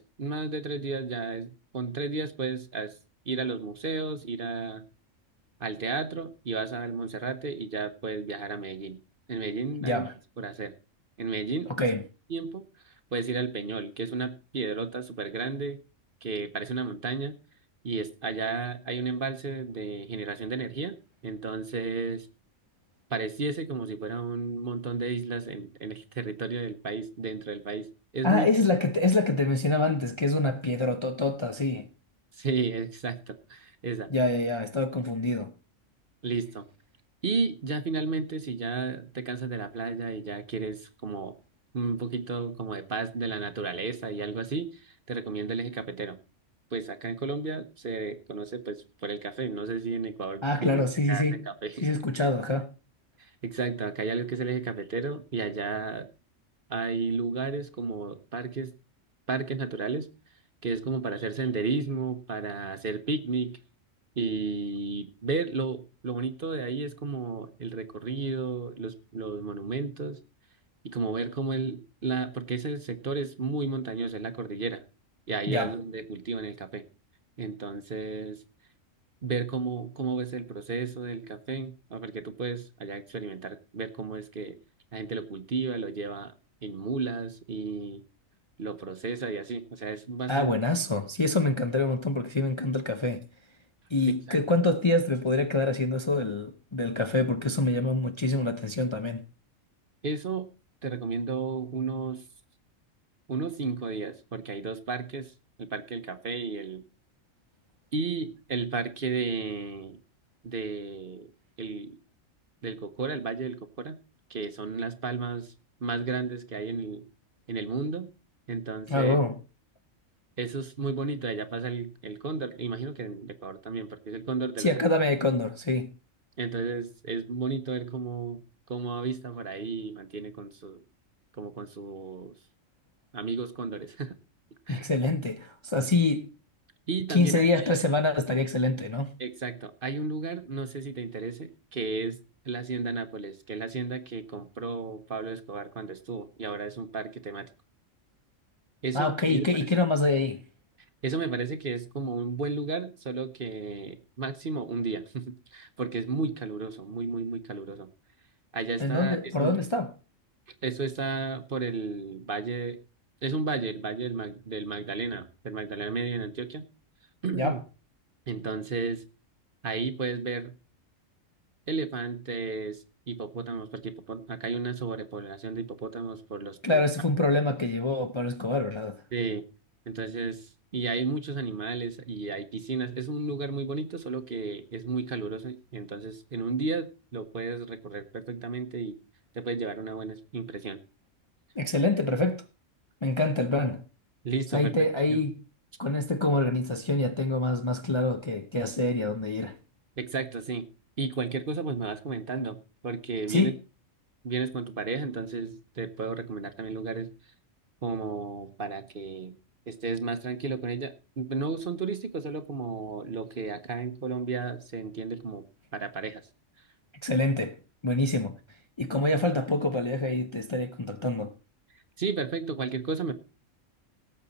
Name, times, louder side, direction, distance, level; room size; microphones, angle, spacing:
voice 1, 0.0-3.0 3.3-4.9 5.6-9.0 9.3-10.7 11.2-11.7 12.3-15.8 16.2-17.4 17.8-21.0 21.2-22.3 23.1-27.9 28.1-28.5 32.3-34.1 36.2-36.6 37.2-41.4 41.7-46.2 46.7-51.9 53.2-56.1 56.7-58.7 59.3-60.1 60.6-63.6 64.2-70.2 70.8-74.8 75.3-76.8 77.4-78.4 79.2-84.6 84.9-86.3 86.6-88.0 88.6-90.5 94.1-94.4 100.0-100.5 100.8-102.2 103.3-105.3 105.6-106.8 107.9-110.0 110.4-111.3 111.6-112.0 112.6-114.0 114.3-115.5 115.8-117.1 117.5-118.1 118.5-119.2 120.4-124.9 126.4-128.4 128.7-130.8 131.4-132.3 133.1-134.2 134.7-134.9 136.9-137.7 139.2-142.2 142.4-147.5 148.8-149.7 151.0-157.9 158.5-159.6 160.6-162.8 163.2-166.7 167.2-167.6 168.3-169.0 169.6-170.6 171.7-176.8 179.1-179.5 179.9-188.9 189.3-190.8 194.2-194.8 195.1-195.2 200.0-200.7 201.0-203.5 204.2-207.1 207.8-209.4 209.7-215.5 215.7-216.2 222.0-223.1, right 4 dB, 45° right, 1.0 m, -33 dB
voice 2, 28.2-31.9 34.1-35.5 50.4-51.4 51.8-52.7 75.5-75.7 90.3-93.2 93.9-99.2 118.9-119.4 124.6-125.9 134.7-136.3 137.1-139.1 148.9-150.4 158.8-159.9 167.3-167.6 176.6-179.0 191.6-192.4 193.0-193.8 194.5-195.4 195.8-199.6 203.3-203.5 217.0-217.6 217.8-218.4 218.8-221.3, left 2 dB, 30° left, 0.6 m, -26 dB
18.0 x 7.4 x 4.0 m
omnidirectional pair, 1.4 m